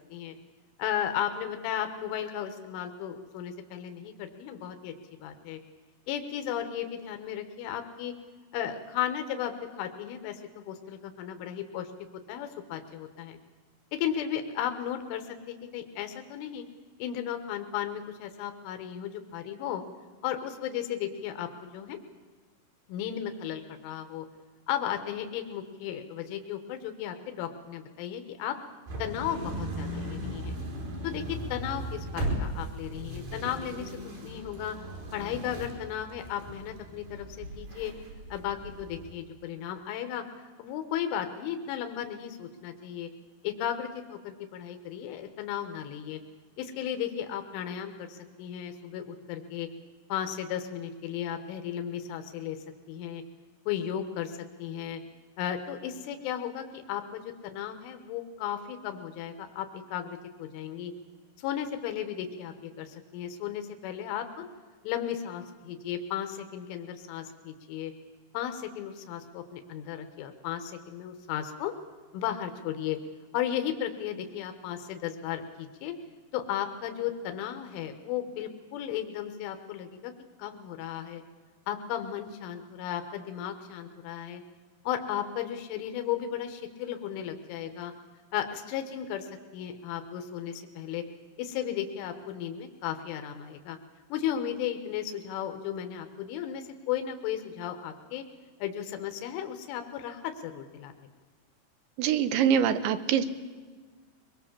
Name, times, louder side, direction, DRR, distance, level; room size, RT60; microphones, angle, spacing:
voice 1, 0.8-4.9 5.2-5.6 6.1-8.1 8.5-11.9 12.3-13.4 13.9-16.6 17.0-19.8 20.2-22.0 22.9-24.3 24.7-28.6 29.0-30.6 31.0-34.8 35.1-37.9 38.3-40.2 40.6-43.1 43.4-46.2 46.6-49.7 50.1-52.6 52.9-53.2 53.7-55.0 55.4-60.9 61.4-64.5 64.9-67.9 68.3-71.7 72.1-73.0 73.3-75.9 76.3-80.1 80.4-81.2 81.7-84.4 84.9-87.9 88.3-89.3 89.5-91.0 91.4-93.8 94.1-98.2 98.6-100.9, left 10 dB, 85° left, 7 dB, 3.8 m, -35 dB
sound 1, 28.9-39.1, right 1 dB, 60° right, 6.2 m, -37 dB
voice 2, 102.0-103.3, right 8 dB, 75° right, 12 dB, 3.2 m, -24 dB
23.5 x 21.0 x 7.4 m, 1.5 s
omnidirectional pair, 5.5 m